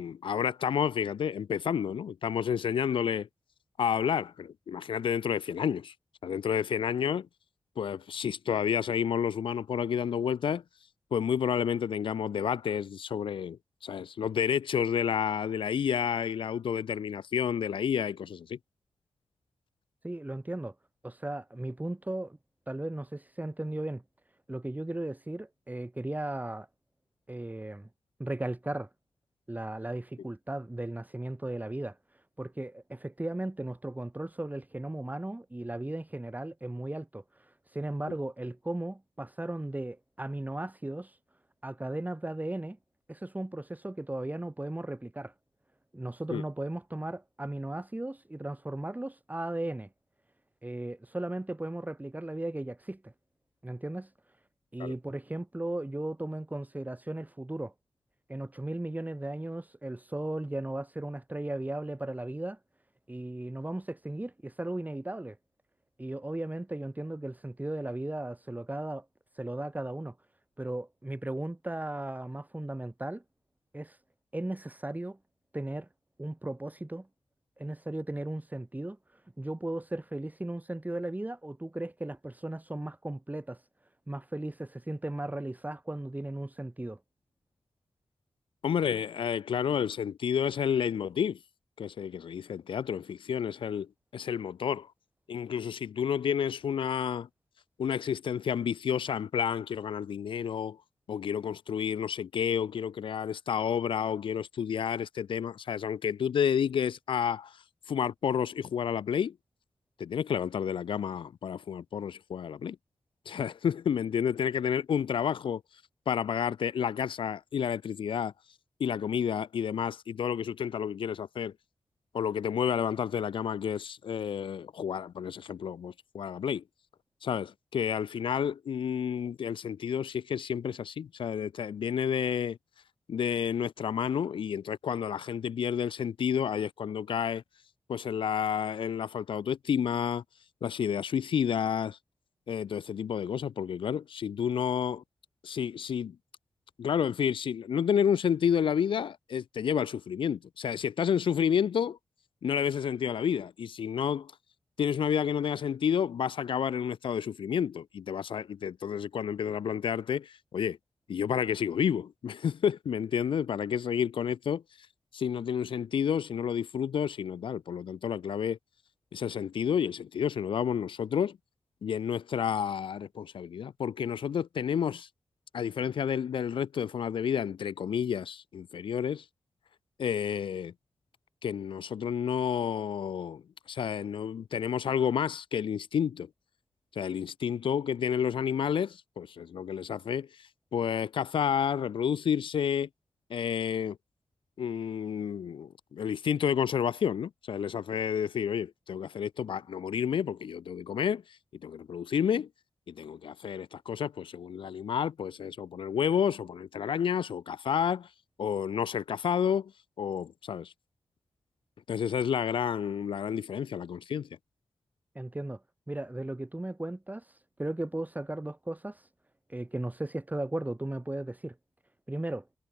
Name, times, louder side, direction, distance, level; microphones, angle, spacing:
voice 1, 0.0-3.3 3.8-5.9 6.2-7.3 7.8-10.6 11.1-18.6 38.1-38.2 46.3-46.4 54.8-54.9 88.6-91.4 91.8-93.9 94.1-94.9 95.3-97.3 97.8-100.8 101.1-107.6 107.9-109.3 110.0-112.8 113.3-115.6 116.1-118.3 118.8-121.5 122.1-126.6 127.2-132.6 133.1-137.4 137.9-140.2 140.6-142.0 142.5-145.0 145.4-146.2 146.8-152.0 152.4-154.3 154.8-160.8 161.1-164.9 165.1-168.6 169.1-171.4 171.8-175.1 175.5-179.2 180.0-180.7 181.4-183.4 183.7-186.3 187.0-192.9 193.3-194.0 194.6-201.2 201.6-202.5 202.9-208.1 208.4-209.7 210.0-210.7 211.9-214.3, left 8 dB, 80° left, 0.5 m, -30 dB
voice 2, 20.0-20.7 21.0-22.4 22.7-24.0 24.5-26.7 27.3-27.9 28.2-28.9 29.5-32.0 32.4-37.2 37.7-41.1 41.6-42.8 43.1-45.3 45.9-49.9 50.6-53.1 53.6-54.1 54.7-57.7 58.3-62.6 63.1-65.4 66.0-69.1 69.4-70.1 70.6-73.2 73.7-74.0 74.3-75.2 75.5-75.9 76.2-77.1 77.6-79.0 79.4-83.6 84.1-87.0 215.2-215.6 215.9-217.2 217.6-219.0 219.5-221.6 222.1-222.5, right 1 dB, 20° right, 5.2 m, -36 dB
cardioid pair, 60°, 9 cm